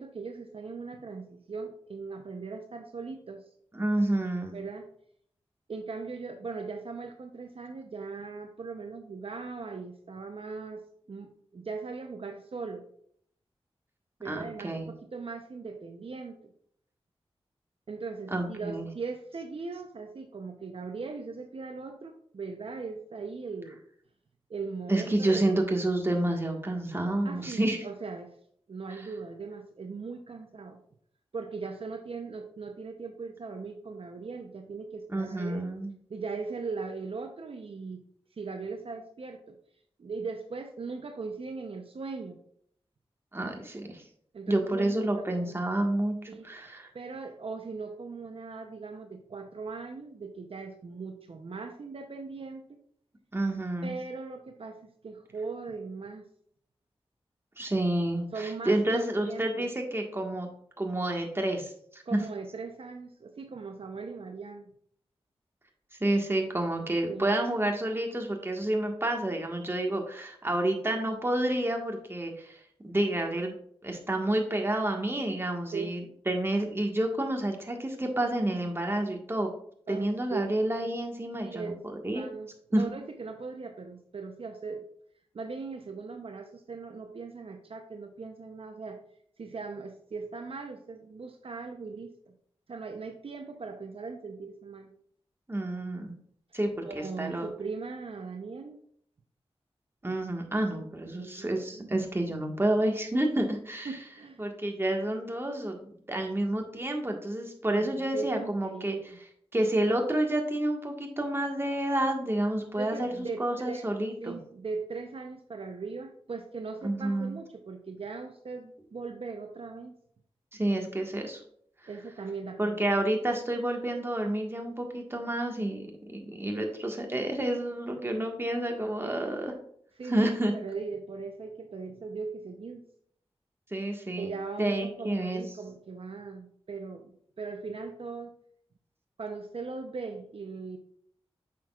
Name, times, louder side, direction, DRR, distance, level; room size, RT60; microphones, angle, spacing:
voice 1, 0.0-3.4 4.5-4.9 5.7-10.8 11.1-12.8 14.2-16.4 17.9-23.8 24.5-25.4 27.2-28.3 28.7-30.8 31.3-35.7 36.1-38.0 38.4-39.6 40.0-42.4 44.3-45.5 46.3-46.5 46.9-52.8 53.8-56.2 58.3-59.7 62.1-64.7 67.0-67.3 75.7-76.0 79.9-80.5 81.4-84.9 85.3-89.0 89.4-92.1 92.7-94.9 96.8-98.8 101.1-101.5 101.7-101.9 103.8-104.4 107.7-109.2 112.8-113.8 114.2-119.9 121.9-122.8 126.5-126.8 129.0-129.3 130.0-130.1 130.6-132.8 134.2-138.3 139.2-140.8, right 4 dB, 65° right, 5 dB, 0.7 m, -39 dB
voice 2, 3.7-4.6 14.2-14.9 18.3-18.9 24.9-27.8 29.0-29.1 35.1-35.9 43.3-44.0 44.5-46.1 46.4-46.9 53.3-54.0 57.6-60.5 60.8-62.2 66.0-72.6 72.8-73.5 73.8-79.5 79.9-81.7 82.0-82.3 82.7-82.8 95.5-96.1 96.5-97.5 100.0-104.0 104.4-109.0 109.5-114.4 116.8-117.4 120.5-121.4 122.6-129.5 130.0-130.5 133.7-134.3 134.6-135.5, right 1 dB, 25° right, 2 dB, 1.5 m, -29 dB
8.3 x 6.1 x 2.4 m, 0.64 s
cardioid pair, 60°, 10 cm